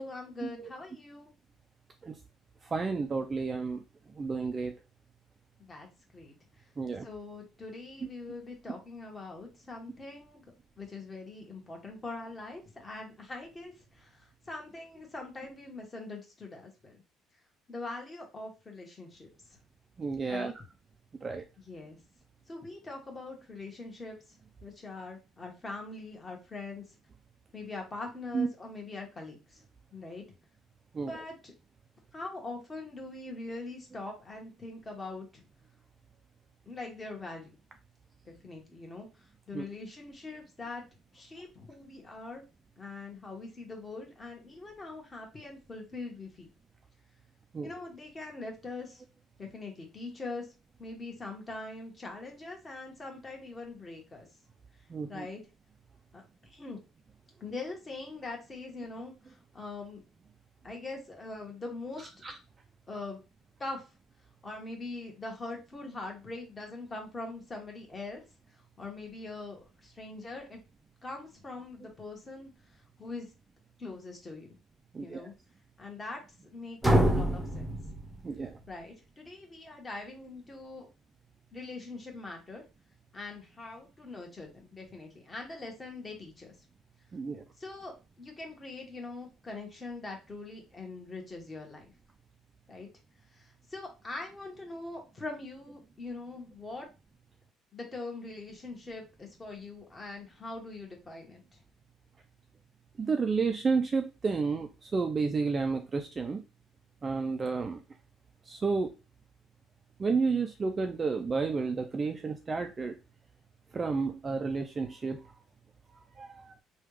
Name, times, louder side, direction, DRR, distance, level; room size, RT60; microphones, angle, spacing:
voice 1, 0.0-1.3 5.6-6.6 7.0-10.4 10.8-17.0 17.7-19.3 20.3-20.5 21.6-22.0 22.5-24.2 24.6-26.8 27.5-29.6 29.9-30.2 31.0-31.5 32.1-35.4 36.7-37.5 38.2-39.1 39.5-40.8 41.1-42.4 42.8-46.5 47.6-49.0 49.4-50.5 50.8-54.3 55.1-55.4 56.1-56.2 56.5-56.8 57.4-60.0 60.6-62.1 62.9-63.2 63.6-63.8 64.4-68.2 68.8-70.6 71.0-73.3 73.8-74.5 75.0-75.3 75.8-76.8 77.0-77.8 78.7-80.9 81.5-82.6 83.1-86.5 87.6-91.9 92.7-92.9 93.3-96.9 97.7-101.6, left 3 dB, 25° left, 1 dB, 1.3 m, -42 dB
voice 2, 2.7-3.8 4.2-4.7 6.8-7.1 20.0-20.5 21.2-21.4 28.3-28.5 30.9-31.1 39.5-39.6 47.5-47.7 54.9-55.3 62.2-62.3 74.9-75.2 78.2-78.6 87.1-87.4 103.0-106.4 107.0-107.8 108.5-108.9 110.0-113.0 113.7-115.2 116.2-116.5, right 4 dB, 30° right, 6 dB, 0.4 m, -31 dB
sound 1, 76.8-78.7, right 1 dB, 5° right, 0.8 m, -27 dB
3.3 x 2.3 x 3.1 m, 0.30 s
cardioid pair, 100°, 0 cm